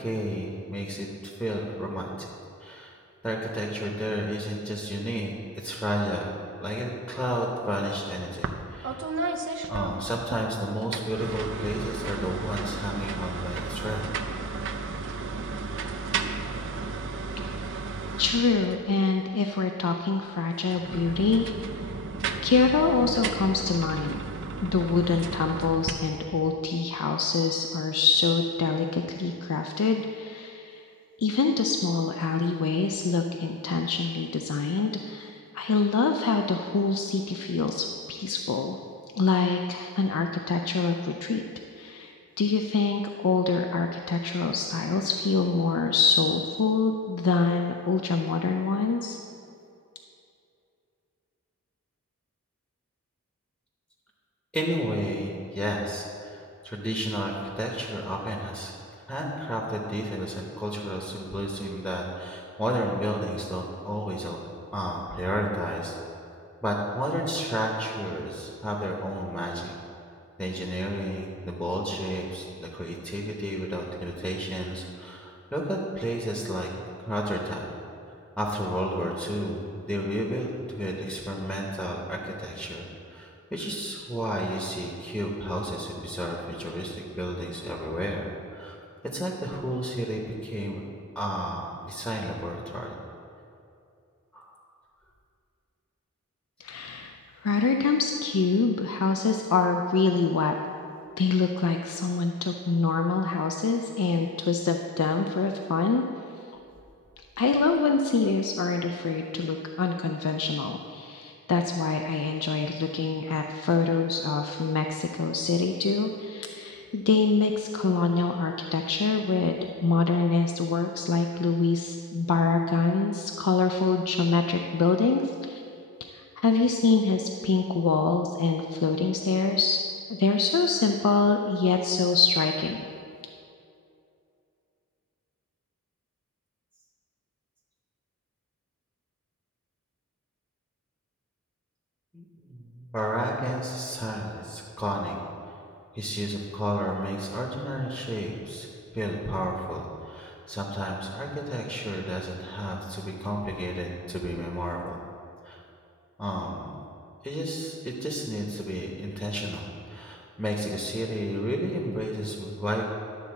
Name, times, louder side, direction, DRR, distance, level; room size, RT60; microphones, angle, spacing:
voice 1, 0.0-2.3 2.6-3.0 3.2-6.3 6.6-9.1 9.7-14.0 54.5-58.7 59.1-64.4 64.7-66.0 66.6-69.7 70.4-76.7 77.0-77.6 78.4-88.8 89.0-90.8 91.1-92.9 94.3-94.5 142.1-145.2 145.9-148.7 148.9-155.0 155.4-155.6 156.2-156.8 157.2-162.8, equal, 5° left, -2 dB, 0.9 m, -32 dB
sound 1, 8.4-8.6 8.8-10.4 10.8-18.9 20.6-25.9, right 4 dB, 55° right, 0.6 m, -33 dB
voice 2, 18.2-21.9 22.4-24.2 24.6-30.8 31.2-38.8 39.2-41.4 41.8-49.2 96.6-97.1 97.4-100.6 101.2-106.0 107.4-125.6 126.4-129.8 130.1-132.8, left 4 dB, 70° left, 5 dB, 0.4 m, -25 dB
11.5 x 4.1 x 7.2 m, 2.6 s
head